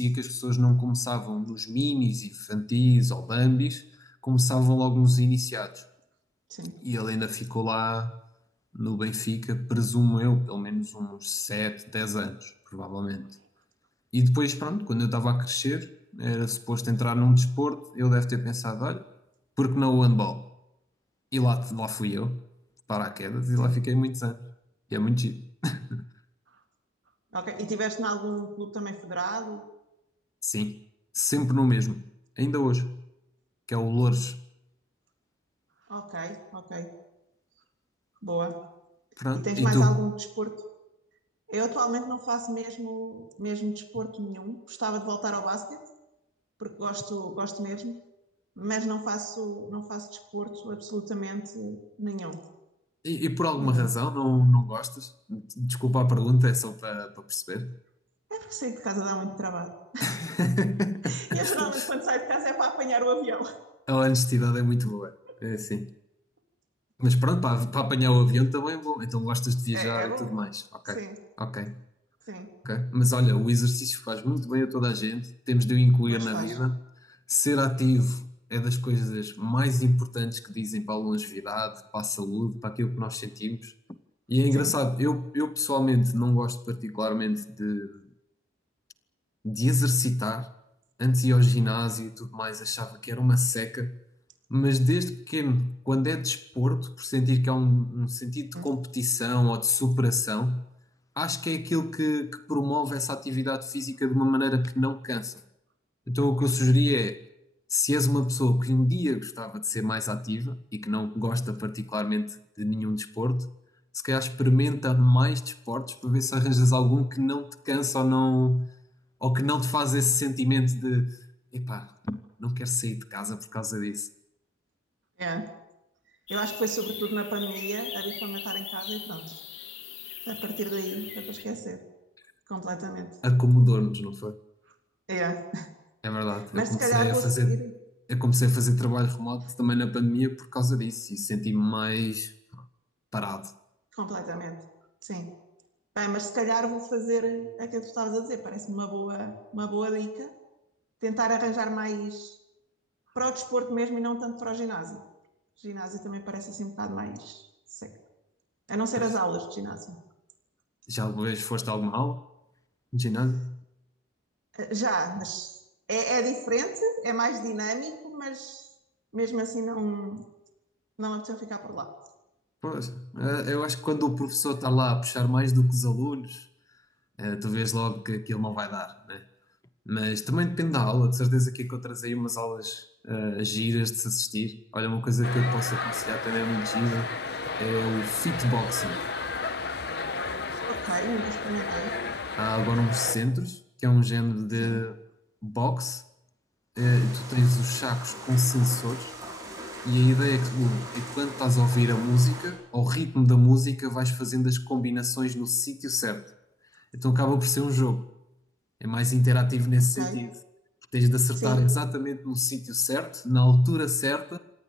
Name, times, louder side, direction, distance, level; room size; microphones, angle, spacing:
voice 1, 0.0-5.8 6.8-8.1 8.7-13.4 14.1-19.0 19.6-20.5 21.3-22.4 22.9-24.5 24.9-26.1 30.4-30.8 31.1-32.1 32.4-33.0 33.7-34.4 39.2-40.1 53.0-57.8 60.0-61.9 63.9-65.2 65.4-65.9 67.0-71.0 71.4-71.8 72.6-76.8 77.1-84.0 84.3-88.0 89.4-90.5 91.0-94.0 94.5-100.7 101.2-105.4 106.1-107.2 107.7-113.5 113.9-118.7 119.2-121.3 121.5-124.1 133.2-134.4 136.0-137.6 138.1-142.6 143.1-143.6 159.0-159.1 160.9-162.2 162.9-163.6 172.6-176.5 177.2-179.3 179.9-187.1 187.6-189.0 192.4-195.0 195.4-196.0 196.8-199.1 199.8-206.3 206.9-208.0 208.8-210.3 210.9-214.4, left 1 dB, 15° left, 0.8 m, -25 dB
voice 2, 27.3-29.6 35.9-36.9 38.2-38.6 39.3-40.5 41.5-45.8 46.6-47.9 48.6-50.1 50.3-52.4 53.6-53.9 58.3-60.2 61.0-63.5 69.7-70.3 70.9-71.2 72.3-72.5 76.1-76.5 84.6-84.7 98.5-98.7 125.2-125.5 126.3-129.4 130.3-131.8 132.5-133.1 135.1-135.7 136.5-137.7 144.0-144.6 145.0-145.3 145.9-150.3 151.0-152.4 153.1-155.0 155.6-157.5 157.8-157.9 158.7-160.0 164.5-165.5 165.9-168.7 169.1-170.2 171.0-171.9 190.7-191.9 194.6-194.8 210.0-210.2 211.4-211.6, right 2 dB, 70° right, 3.4 m, -30 dB
sound 1, 126.3-131.4, left 10 dB, 75° left, 2.7 m, -39 dB
sound 2, 185.2-193.2, left 4 dB, 55° left, 1.5 m, -32 dB
sound 3, 196.8-202.5, right 1 dB, 20° right, 7.0 m, -39 dB
26.5 x 18.0 x 8.9 m
head